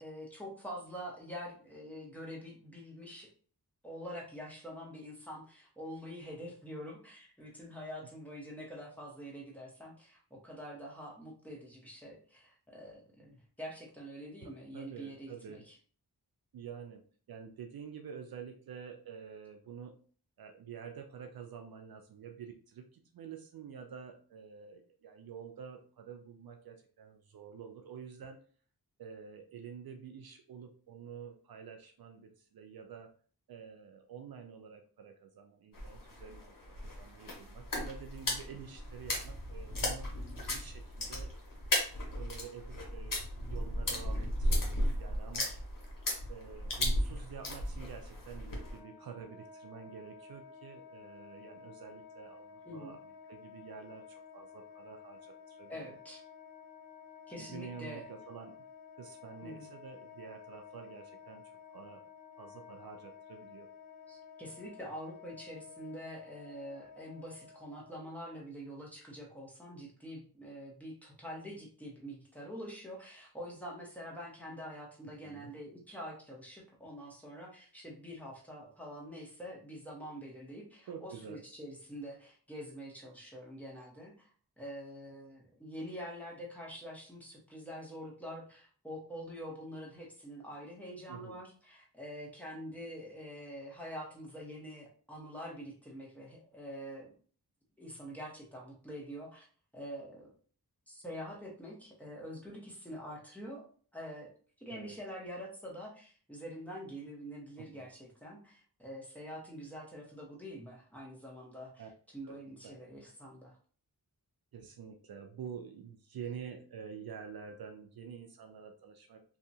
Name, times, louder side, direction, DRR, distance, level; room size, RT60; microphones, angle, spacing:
voice 1, 0.0-3.3 3.8-15.6 52.7-53.0 55.7-56.2 57.3-58.0 59.4-59.7 64.1-84.3 84.6-97.1 97.8-99.5 99.7-100.3 100.9-103.6 103.9-104.3 104.6-111.8 112.1-113.6, equal, 5° left, -3 dB, 1.1 m, -46 dB
voice 2, 14.4-15.7 16.5-17.0 17.3-20.0 20.4-28.4 29.0-33.1 33.5-40.1 40.5-41.3 42.2-45.6 46.3-55.9 57.3-58.6 59.0-62.0 62.4-63.7 75.2-75.5 80.9-81.4 91.1-91.3 104.7-105.0 107.6-107.9 111.8-111.9 112.2-112.8 114.5-119.2, right 7 dB, 65° right, 5 dB, 0.5 m, -48 dB
sound 1, 35.7-48.8, left 1 dB, 55° left, 1.0 m, -35 dB
Wind instrument woodwind instrument, 48.5-68.0, left 6 dB, 80° left, 0.7 m, -53 dB
2.7 x 2.3 x 2.7 m, 0.43 s
cardioid pair, 45°, 40 cm